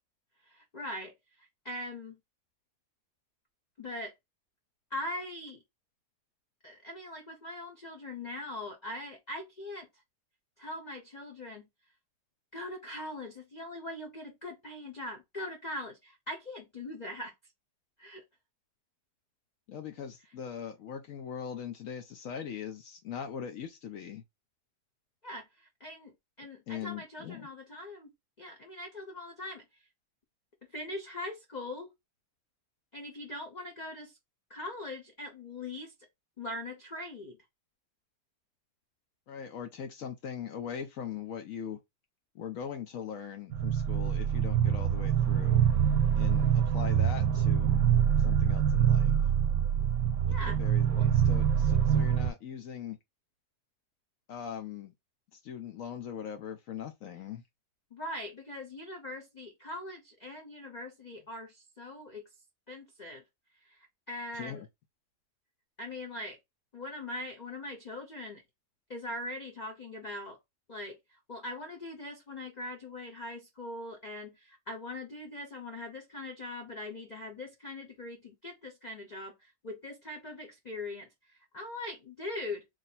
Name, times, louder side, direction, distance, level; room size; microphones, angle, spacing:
voice 1, 0.5-2.2 3.8-4.1 4.9-5.6 6.6-9.9 10.6-11.7 12.5-17.3 18.0-18.2 25.2-26.1 26.4-28.1 28.4-29.6 30.7-31.9 32.9-34.2 34.5-35.9 36.4-37.4 50.3-50.6 50.9-51.1 57.9-62.2 62.7-63.2 63.6-63.8 64.1-64.6 65.8-66.4 66.7-68.4 68.9-70.4 70.7-71.0 71.3-82.7, left 1 dB, 45° left, 0.5 m, -41 dB
voice 2, 19.7-24.2 26.7-27.5 39.3-41.8 42.3-45.6 46.2-47.8 48.2-49.2 50.5-53.0 54.3-54.9 55.3-57.4 64.3-64.7, left 8 dB, 65° left, 0.9 m, -41 dB
sound 1, 43.5-52.3, right 9 dB, 70° right, 1.0 m, -25 dB
3.2 x 2.7 x 4.1 m
omnidirectional pair, 1.8 m